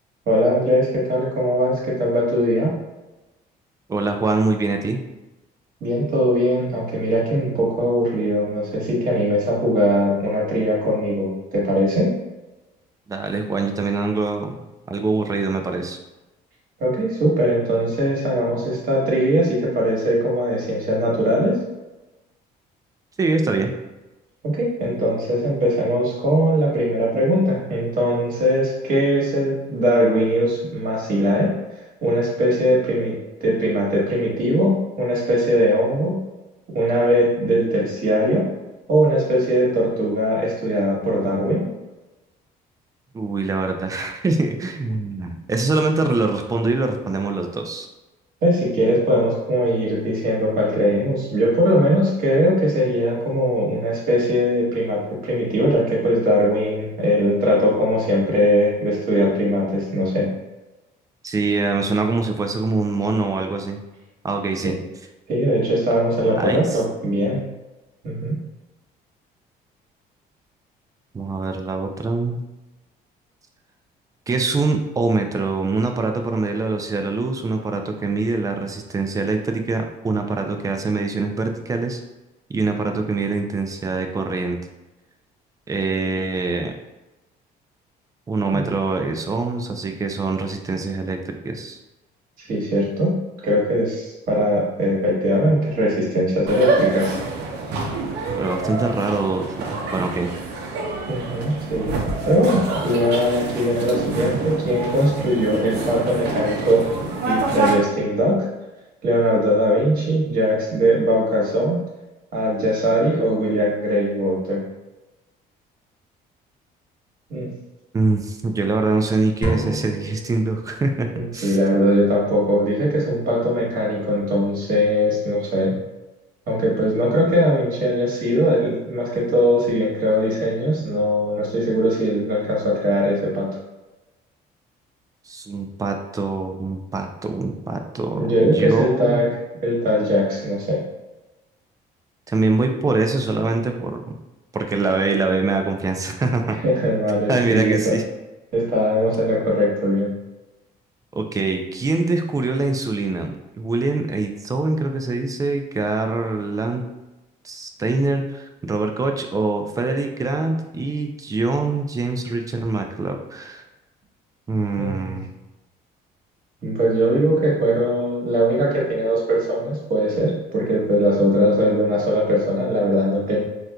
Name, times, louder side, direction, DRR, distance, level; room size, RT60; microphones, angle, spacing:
voice 1, 0.3-2.7 5.8-12.1 16.8-21.6 24.4-31.5 32.0-33.1 33.4-36.2 36.7-38.5 38.9-41.7 48.4-60.3 64.6-64.7 65.3-67.4 68.0-68.4 88.5-88.7 92.4-93.1 93.4-97.2 101.1-101.9 102.3-108.5 109.0-111.8 112.3-114.6 117.3-117.5 121.1-125.7 126.5-133.5 138.2-139.2 139.6-140.8 146.6-148.0 148.5-150.1 164.8-165.2 166.6-173.4, equal, 55° right, -3 dB, 1.3 m, -20 dB
voice 2, 3.9-5.0 13.1-14.6 14.9-16.0 23.2-23.7 43.1-47.9 58.2-58.3 61.2-63.8 64.2-64.8 66.4-66.8 71.1-72.4 74.3-82.0 82.5-84.6 85.7-86.7 88.3-91.8 98.3-100.3 117.9-121.1 121.3-121.6 135.3-139.3 142.3-144.0 144.5-146.6 147.3-148.0 151.1-156.8 157.4-163.6 164.5-165.3, right 3 dB, 20° right, 4 dB, 0.4 m, -24 dB
sound 1, 96.5-107.7, right 3 dB, 80° right, 0.6 m, -27 dB
sound 2, 119.4-121.1, right 1 dB, 25° left, 0.7 m, -29 dB
4.2 x 2.5 x 2.2 m, 1.1 s
cardioid pair, 110°, 17 cm